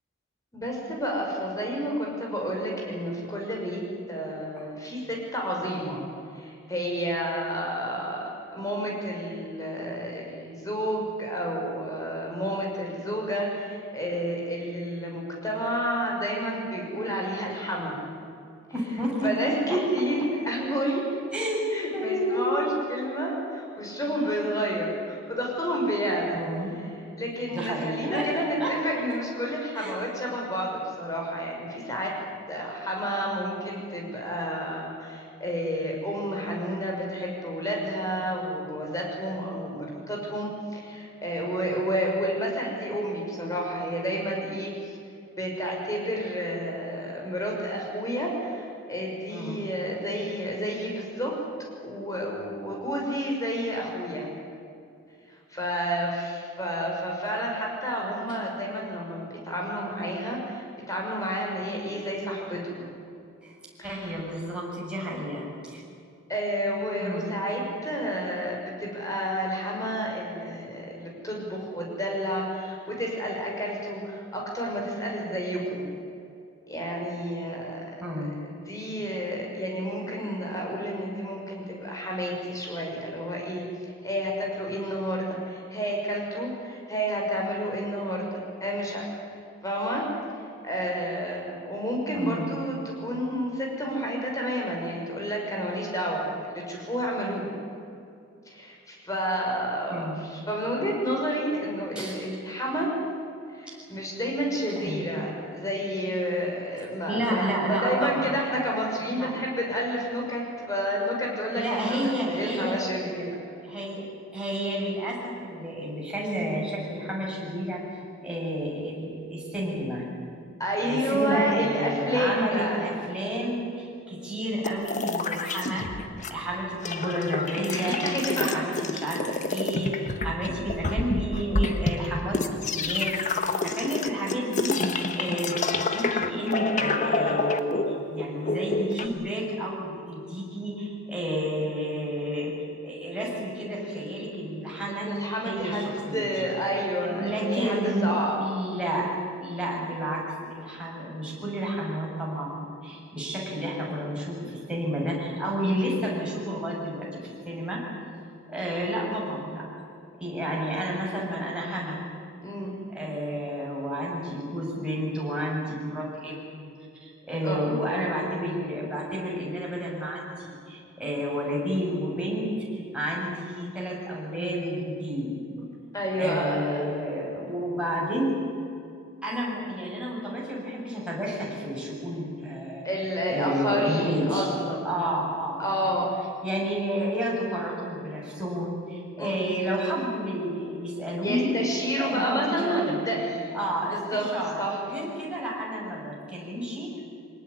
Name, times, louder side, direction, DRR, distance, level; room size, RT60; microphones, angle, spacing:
voice 1, 0.5-3.8 4.1-6.0 6.3-8.2 8.5-18.0 19.2-21.0 21.7-26.4 27.2-32.1 32.5-45.0 45.4-51.3 51.8-54.3 55.5-62.9 63.8-64.2 66.3-75.8 76.7-77.8 78.6-89.0 89.6-90.0 90.4-97.5 98.5-102.9 103.5-113.4 120.6-122.9 127.7-128.5 144.9-148.4 158.8-158.9 162.4-162.7 167.4-167.6 175.9-176.8 182.8-184.9 185.6-186.1 189.2-189.4 191.2-193.5 193.9-194.3 194.6-194.8, equal, 15° left, -1 dB, 6.3 m, -30 dB
voice 2, 18.7-19.3 19.7-19.8 21.3-21.6 21.9-22.4 26.3-26.7 27.5-28.3 28.6-28.7 29.7-30.0 41.6-41.8 49.3-49.6 58.3-58.4 63.4-63.5 63.8-65.8 67.0-67.3 78.0-78.3 92.1-92.5 99.9-100.2 102.0-102.1 103.7-103.8 104.7-105.0 107.1-108.3 109.1-109.3 111.5-112.9 113.6-120.0 120.8-125.9 126.3-128.0 128.4-133.2 133.6-134.8 135.1-142.5 142.8-145.1 145.4-146.5 147.1-149.1 149.4-157.8 158.5-159.7 160.2-162.0 162.9-166.7 167.0-175.4 176.2-178.4 179.2-182.8 183.3-184.5 184.8-186.0 186.4-191.6 192.0-193.1 193.5-197.0, equal, 5° right, -4 dB, 7.0 m, -31 dB
sound 1, 124.6-126.3 126.6-139.1, left 3 dB, 40° left, 1.4 m, -28 dB
24.5 x 19.0 x 9.9 m, 2.6 s
head